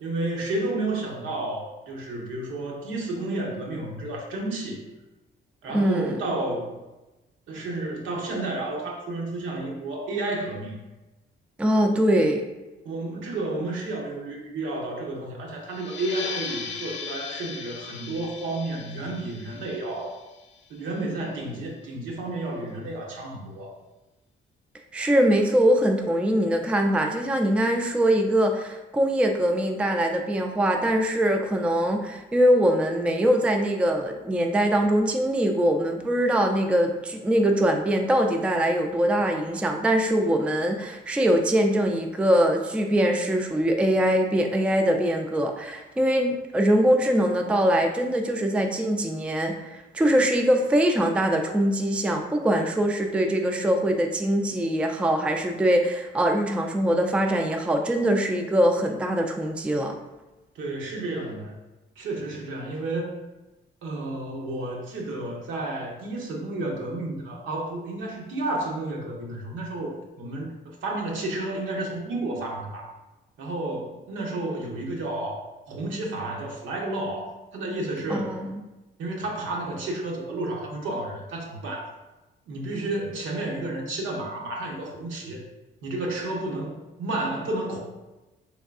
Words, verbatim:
因为谁都没有想到，就是比如说第一次工业革命，我们知道是蒸汽，然后嗯。到呃甚至到现在，然后它突然出现了一波 A I 革命。啊，对。我们这个我们是要没有预预料到这个东西，而且它这个 A I 可以做出来，甚至很多方面远比人类要远比在顶级顶级方面要比人类要强很多。是没错，我很同意你的看法。就像您刚才说一个工业革命带来的变化，但是可能因为我们没有在那个年代当中经历过，我们不知道那个巨那个转变到底带来有多大的影响。但是我们是有见证一个巨变，是属于 A I 变 A I 的变革，因为人工智能的到来，真的就是在近几年。就是是一个非常大的冲击项，不管说是对这个社会的经济也好，还是对呃日常生活的发展也好，真的是一个很大的冲击了。对，是这样的，确实是这样。因为呃，我记得在第一次工业革命的，啊不，应该是第二次工业革命的时候，那时候我们发明的汽车应该是从英国发明的吧。然后那时候有一个叫红旗法案，叫 Flag Law，它的意思是，哦。因为他怕那个汽车走在路上它会撞到人，那怎么办？你必须前面有一个人骑的马，马上有个红旗，你这个车不能慢，不能恐。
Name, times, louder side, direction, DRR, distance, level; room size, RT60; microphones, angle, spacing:
voice 1, 0.0-4.8 5.6-6.7 7.5-10.8 12.8-20.2 20.7-23.8 60.5-61.5 62.0-63.1 63.8-72.9 73.4-77.3 77.5-78.4 79.0-81.9 82.5-85.4 85.8-87.8, right 2 dB, 80° right, 0 dB, 0.8 m, -31 dB
voice 2, 5.7-6.2 11.6-12.4 24.9-60.0 78.1-78.6, equal, 5° right, 4 dB, 0.3 m, -22 dB
sound 1, 15.7-20.9, left 6 dB, 65° left, 0.5 m, -38 dB
3.5 x 3.2 x 2.4 m, 1.1 s
cardioid pair, 90°, 20 cm